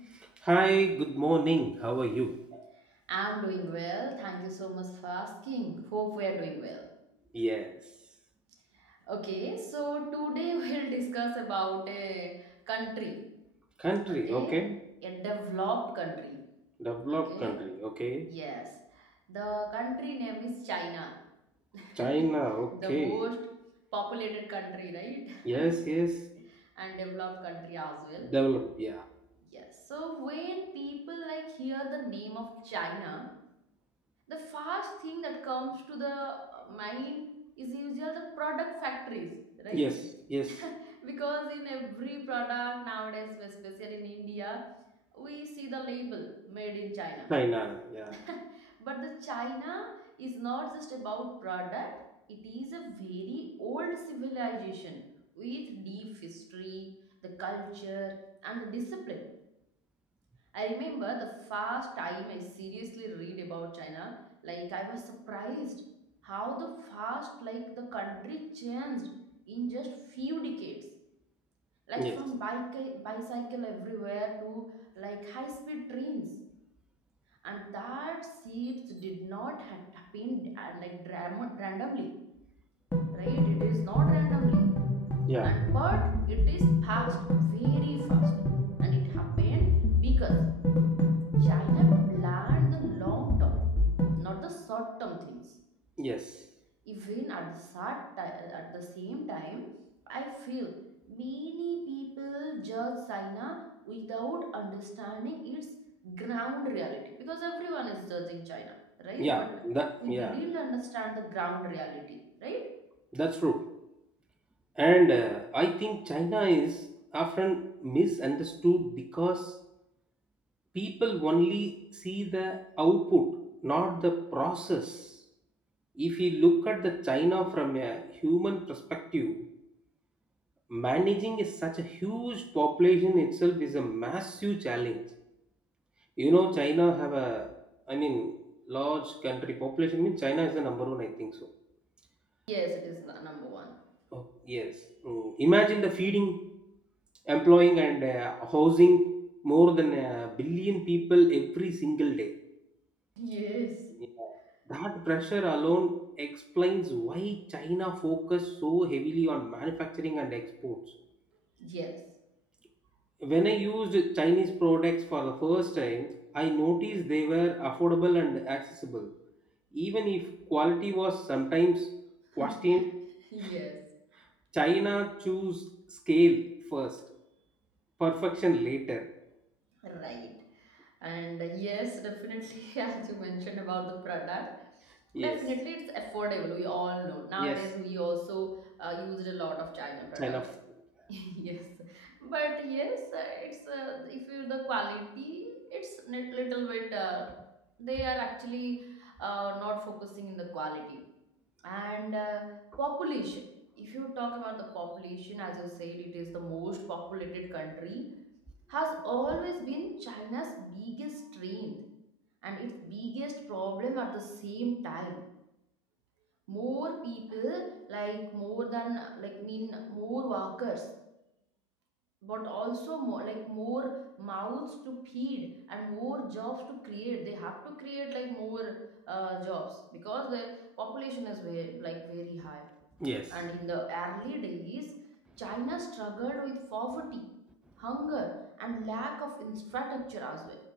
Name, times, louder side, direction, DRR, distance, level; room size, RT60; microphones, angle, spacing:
voice 1, 0.4-2.3 7.3-7.8 13.8-14.8 16.8-18.3 22.0-23.2 25.4-26.2 28.3-29.0 39.7-40.0 40.3-40.6 47.3-48.2 72.0-72.1 85.3-85.5 96.0-96.4 109.2-110.4 113.1-113.6 114.8-116.9 117.1-119.5 120.7-123.3 123.6-125.2 126.0-129.4 130.7-135.0 136.2-137.5 137.9-138.4 138.7-141.5 144.1-144.8 145.0-146.4 147.3-149.1 149.4-152.3 154.2-154.4 154.7-160.8 163.2-169.1 169.7-171.9 172.4-172.8 173.4-173.5 174.5-175.6 176.1-176.4 176.7-177.0 178.0-179.1 185.1-185.4 187.4-187.6 190.2-190.4 233.0-233.3, right 1 dB, 5° right, 7 dB, 0.5 m, -28 dB
voice 2, 3.1-6.8 8.8-13.2 14.1-14.7 15.0-16.4 17.1-17.6 18.2-21.1 21.7-22.2 22.6-23.4 23.9-25.6 26.5-28.3 29.4-33.3 34.3-37.3 37.6-39.3 39.6-39.9 40.4-44.6 45.1-47.3 48.1-52.0 52.3-55.0 55.3-56.9 57.2-58.2 58.4-59.2 60.5-64.2 64.4-65.7 66.2-69.1 69.5-70.8 71.9-74.7 74.9-76.3 77.4-82.1 83.1-84.6 85.4-88.3 88.8-89.7 89.9-90.4 91.4-93.5 94.2-95.6 96.9-99.7 100.1-100.7 101.1-105.7 106.0-108.7 109.0-109.5 110.0-112.7 142.5-143.7 153.2-153.8 161.6-161.9 172.3-172.8 173.3-173.8 174.1-174.2 179.8-180.3 180.6-190.4 191.1-197.3 197.8-201.0 201.6-202.5 202.8-203.4 203.8-208.0 208.7-211.8 212.4-215.2 216.5-217.6 217.9-220.9 222.2-228.7 229.1-230.5 230.8-232.6 233.3-234.9 235.4-237.2 237.8-238.3 238.6-240.6, right 3 dB, 70° right, 4 dB, 1.5 m, -37 dB
sound 1, 82.9-94.2, equal, 10° left, 2.0 m, -26 dB
9.1 x 5.1 x 3.4 m, 0.87 s
figure-of-eight pair, 80°, 15 cm